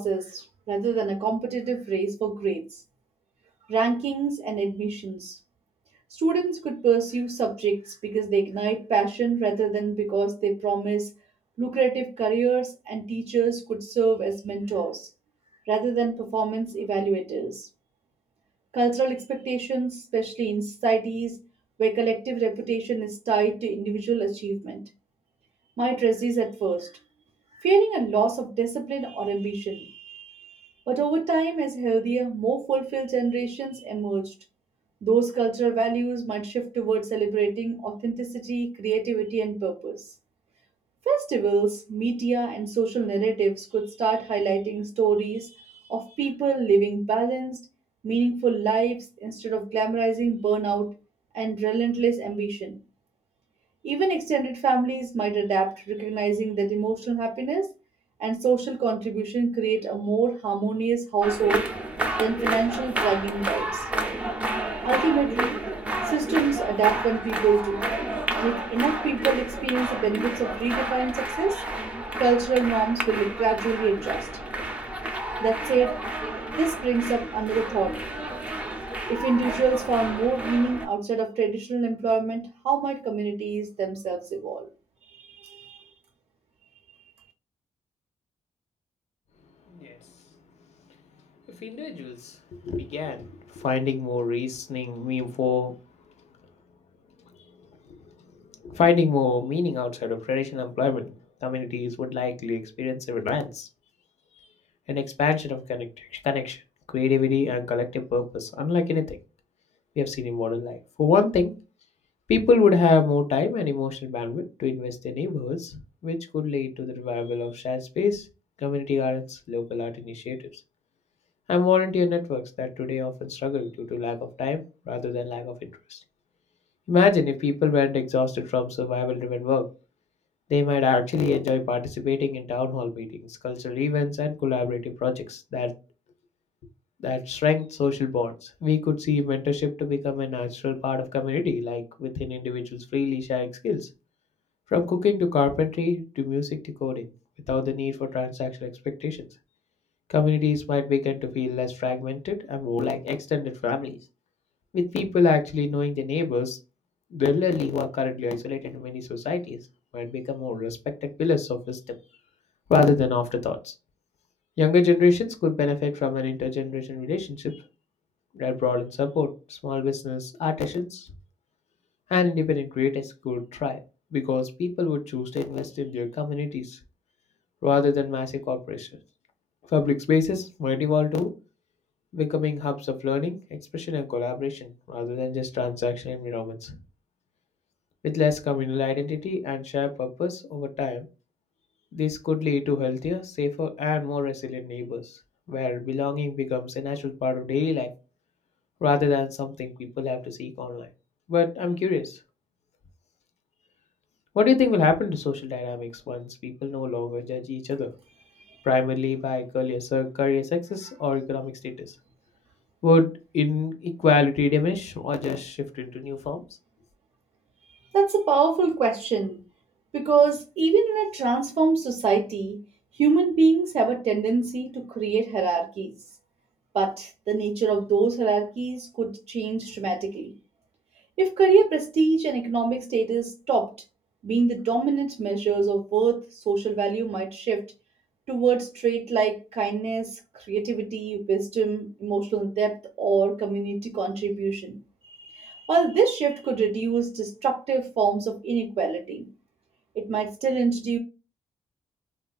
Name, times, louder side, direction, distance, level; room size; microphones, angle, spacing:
voice 1, 0.0-2.8 3.7-5.4 6.1-11.1 11.6-15.1 15.7-17.7 18.7-21.4 21.8-24.8 25.8-26.9 27.5-34.3 35.0-40.0 41.1-47.6 48.0-50.9 51.3-52.8 53.8-57.7 58.2-61.7 62.2-63.9 64.5-65.6 66.1-67.9 68.3-71.6 72.2-74.3 75.4-76.0 76.6-78.0 79.1-84.7 85.2-85.8 217.9-219.4 219.9-222.6 222.9-225.9 226.7-230.3 231.2-233.7 234.2-237.7 238.3-244.8 245.0-249.3 250.0-251.0, right 5 dB, 60° right, 0.5 m, -25 dB
sound 1, 61.2-80.9, right 1 dB, 10° right, 0.5 m, -31 dB
voice 2, 91.5-92.4 92.6-95.7 98.6-103.7 104.9-106.6 106.9-109.2 110.0-111.5 112.3-118.3 118.6-120.4 121.5-125.5 125.9-126.0 126.9-129.6 130.5-135.7 137.0-143.9 144.7-147.1 147.5-148.7 149.0-149.2 150.1-154.0 154.7-156.6 157.1-159.6 159.9-161.8 162.7-163.7 164.6-167.6 168.3-171.1 172.1-173.8 174.1-176.8 177.6-178.9 179.7-181.3 182.1-186.8 188.0-191.1 191.9-195.2 195.5-197.9 198.8-200.9 201.3-202.2 204.3-207.9 208.6-211.9 212.8-216.4, left 5 dB, 70° left, 0.5 m, -26 dB
3.2 x 2.4 x 2.2 m
wide cardioid pair, 135°, 12 cm